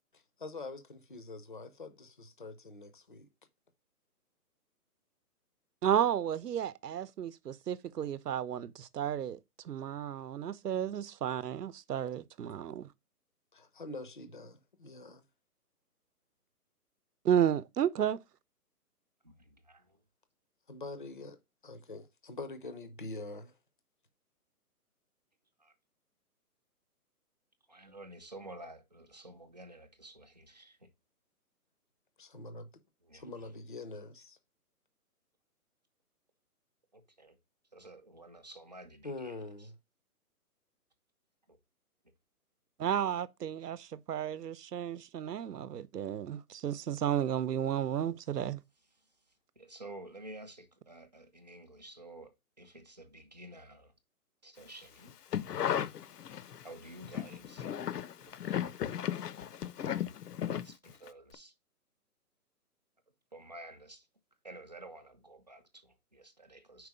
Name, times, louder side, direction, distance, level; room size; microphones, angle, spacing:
voice 1, 0.1-3.3 13.5-15.2 20.7-23.6 32.2-32.8 33.1-34.4 39.0-39.8, left 2 dB, 35° left, 0.5 m, -45 dB
voice 2, 5.8-9.4 9.6-12.9 17.2-18.2 42.8-48.6, right 9 dB, 90° right, 0.8 m, -32 dB
voice 3, 19.2-20.0 25.6-25.7 27.7-30.9 33.0-33.5 36.9-37.4 37.7-39.3 41.5-41.6 49.6-53.9 54.4-55.1 56.6-57.7 58.3-58.6 60.5-61.5 63.3-64.1 64.4-66.9, right 1 dB, 30° right, 0.5 m, -51 dB
sound 1, 55.1-56.6 57.0-61.1 61.3-61.4, left 9 dB, 85° left, 0.8 m, -35 dB
4.7 x 4.7 x 5.1 m
hypercardioid pair, 175°, 46 cm